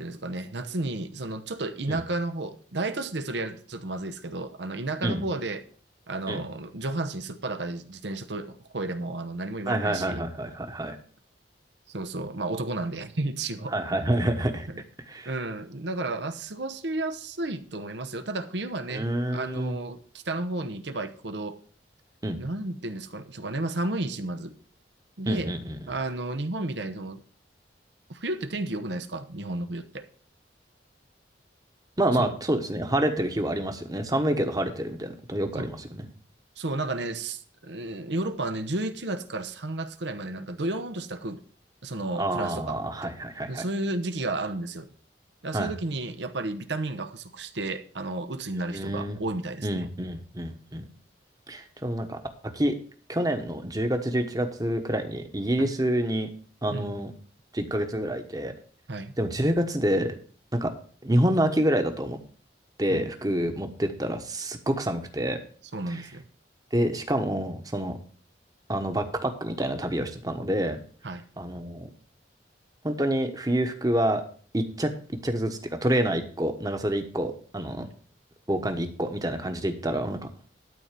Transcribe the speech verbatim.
ですかね、夏にそのちょっと田舎の方、大都市でそれやるとちょっとまずいですけど、あの田舎の方で、あの上半身すっぱだかで自転車とこいでもあの何も言わないし、そうそう、まあ男なんで、一応。うん、だからあ過ごしやすいと思いますよ。ただ冬はね、あの北の方に行けば行くほど、うん、なんていうんですかね、まあ、寒いし、まず。で、あの日本みたいにその、冬って天気良くないですか、日本の冬って。まあまあ、そうですね。晴れてる日はありますよね。寒いけど晴れてるみたいなことよくありますよね。そう、なんかね、ヨーロッパはね、じゅういちがつからさんがつくらいまで、なんかドヨーンとした空気、そのフランスとか、そういう時期があるんですよ。だからそういう時にやっぱりビタミンが不足して、あの、鬱になる人が多いみたいですね。ちょうどなんか、秋、去年のじゅうがつ、じゅういちがつくらいにイギリスに、あの、いっかげつぐらいいて、はい、でもじゅうがつで、なんか、日本の秋ぐらいだと思って服持ってったらすっごく寒くて、そうなんですよ。で、しかも、その、あの、バックパックみたいな旅をしてたので、はい、あの、本当に冬服はいっ着、一着ずつっていうか、トレーナーいっこ、長袖いっこ、あの、防寒着いっこみたいな感じで行ったら、なんか、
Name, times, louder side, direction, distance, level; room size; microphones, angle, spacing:
voice 1, 0.0-5.6 6.1-10.2 11.9-13.7 14.7-14.8 15.2-21.6 22.4-24.5 25.2-25.5 25.9-27.2 28.1-30.1 32.2-32.3 35.6-35.7 36.6-41.4 41.8-42.8 43.5-44.9 45.4-49.8 55.6-55.7 56.7-56.9 58.9-59.1 62.9-63.0 65.7-66.3 71.0-71.3 77.8-77.9, right 2 dB, 70° right, 1.0 m, -32 dB
voice 2, 9.7-11.0 13.7-14.7 15.1-15.3 18.9-19.8 22.2-22.4 25.3-25.8 32.0-36.1 42.2-43.6 45.5-45.7 48.7-49.2 49.6-50.9 51.5-52.2 52.5-52.7 53.1-56.3 56.6-57.1 57.5-58.5 59.2-60.1 60.5-60.7 61.0-62.2 62.8-65.4 65.9-66.1 66.7-68.0 68.7-70.8 71.4-71.9 72.8-74.2 74.5-74.9 75.2-77.9 78.5-80.2, right 1 dB, 20° right, 1.2 m, -27 dB
12.5 x 4.1 x 7.5 m
head